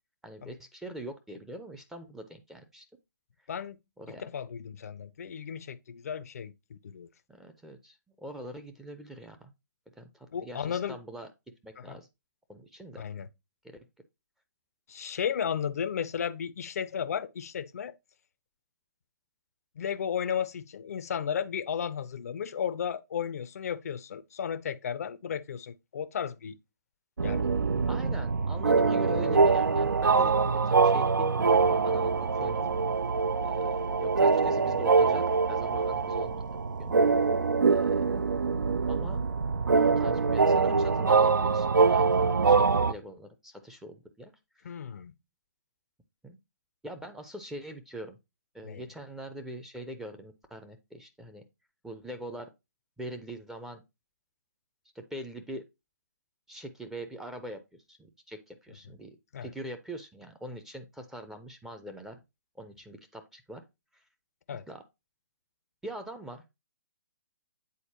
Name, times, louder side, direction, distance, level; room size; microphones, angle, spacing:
voice 1, 0.2-2.8 4.0-4.3 7.3-9.5 9.9-11.3 11.6-12.1 12.5-13.0 13.6-13.8 27.9-32.7 33.4-36.5 36.8-37.0 37.6-38.2 38.9-39.2 39.7-44.3 46.2-46.4 46.8-48.2 48.5-51.4 51.8-52.5 53.0-53.8 54.9-55.6 56.5-57.6 57.9-59.2 59.4-62.2 62.6-63.6 63.9-64.0 64.7-64.8 65.8-66.5, right 1 dB, 5° right, 0.5 m, -43 dB
voice 2, 4.1-7.1 10.3-11.0 11.8-12.0 13.0-13.3 14.9-17.9 19.8-26.6 27.2-27.6 32.4-32.5 38.5-38.6 44.6-45.1 48.6-48.8 59.3-59.5 64.5-64.6, left 8 dB, 55° left, 0.5 m, -34 dB
sound 1, 27.2-42.9, right 4 dB, 75° right, 0.4 m, -24 dB
8.4 x 4.1 x 2.7 m
figure-of-eight pair, 130°, 10 cm